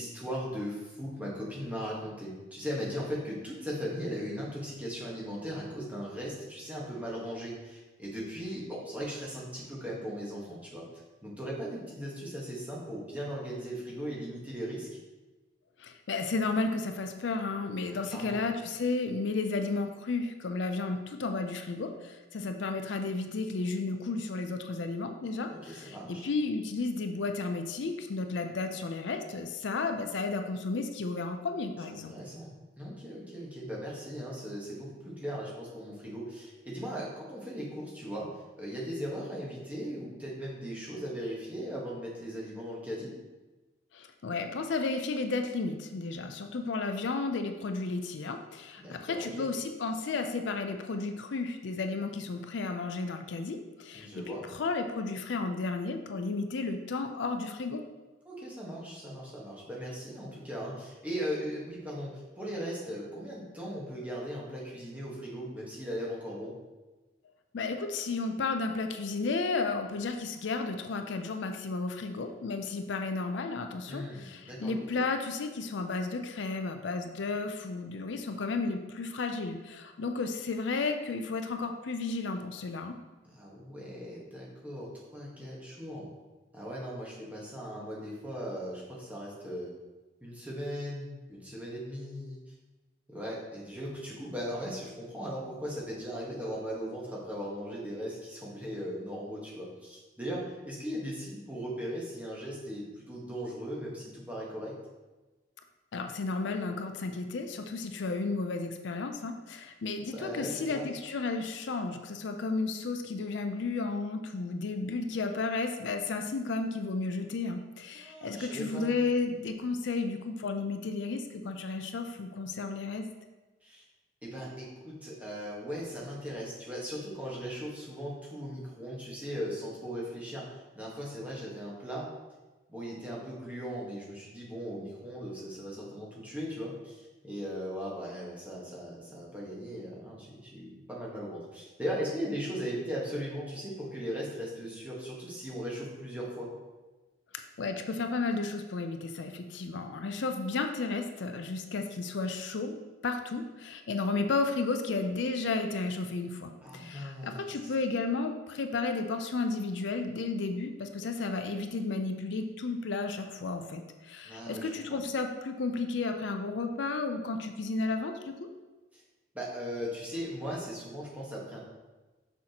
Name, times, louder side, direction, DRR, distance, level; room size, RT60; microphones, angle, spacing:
voice 1, 0.0-15.0 18.1-18.4 25.5-26.3 31.9-32.5 32.8-38.3 38.6-43.1 48.8-49.5 53.9-54.4 58.2-66.5 73.9-75.0 83.2-86.1 86.5-89.7 90.2-92.4 93.1-104.7 110.1-110.9 117.9-118.9 123.6-123.8 124.2-132.1 132.7-146.5 156.6-157.7 164.2-165.0 168.9-169.0 169.3-171.6, equal, 10° right, -5 dB, 1.3 m, -38 dB
voice 2, 15.8-32.1 43.9-57.8 67.5-83.0 105.9-123.1 147.3-152.8 153.0-168.5, left 3 dB, 70° left, 6 dB, 0.4 m, -33 dB
6.3 x 5.6 x 2.9 m, 1.2 s
head